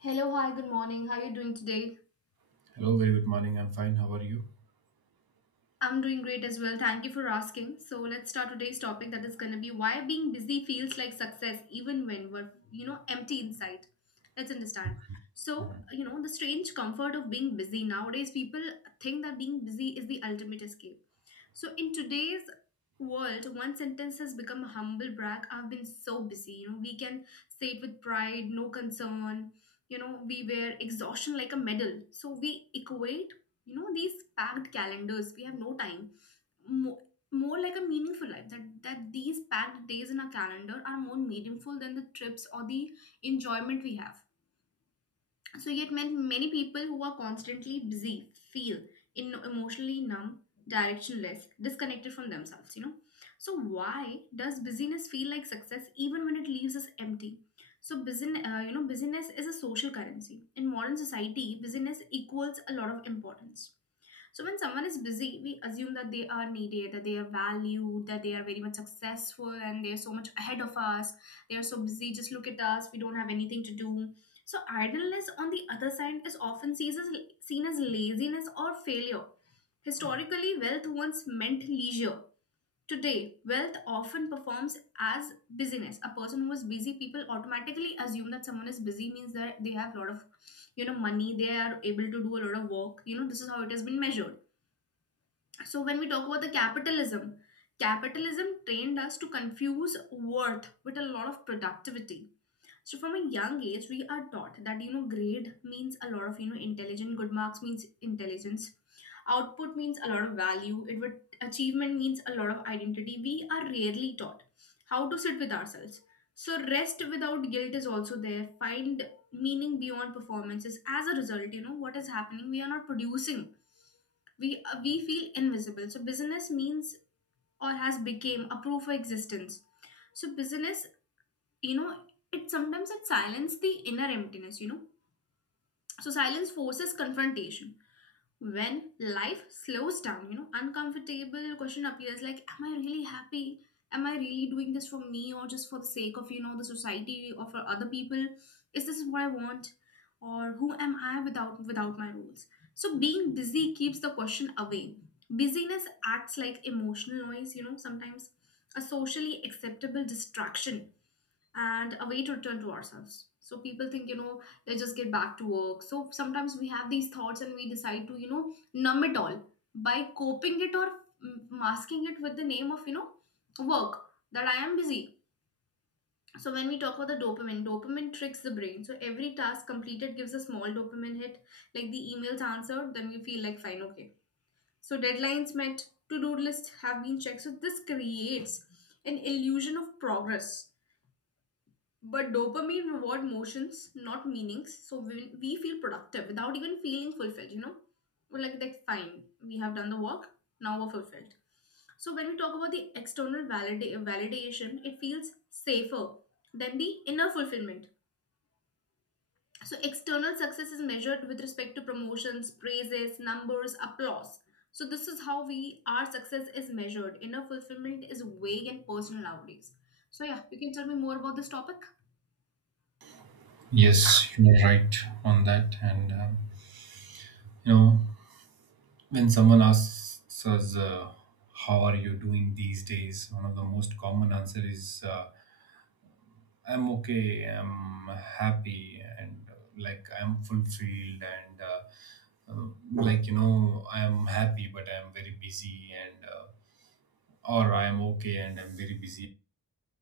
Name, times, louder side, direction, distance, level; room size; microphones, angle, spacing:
voice 1, 0.0-2.0 5.8-13.8 14.4-14.9 15.4-21.0 21.3-22.6 23.0-29.5 29.9-33.3 33.7-36.1 36.6-37.0 37.3-44.2 45.5-48.2 48.5-48.9 49.2-50.4 50.7-63.7 64.0-74.1 74.5-79.3 79.8-82.3 82.9-94.4 95.5-97.4 97.8-102.3 102.6-116.0 116.4-123.5 124.4-127.0 127.6-130.9 131.6-132.1 132.3-134.8 136.0-138.1 138.4-143.6 143.9-149.7 150.2-152.4 152.8-158.3 158.7-160.9 161.5-169.4 169.7-173.1 173.6-175.1 176.3-184.1 184.8-188.6 189.0-190.6 192.0-197.8 198.3-200.3 200.6-201.3 202.0-205.3 205.7-206.2 206.5-207.9 209.6-214.4 214.7-219.6 220.1-221.9 224.0-224.2, left 5 dB, 35° left, 0.7 m, -35 dB
voice 2, 2.7-4.4 15.6-15.8 223.0-228.2 229.1-231.1 231.5-235.3 236.6-242.2 242.5-246.5 247.4-249.3, right 6 dB, 60° right, 0.8 m, -27 dB
6.2 x 2.6 x 2.4 m
wide cardioid pair, 65°, 41 cm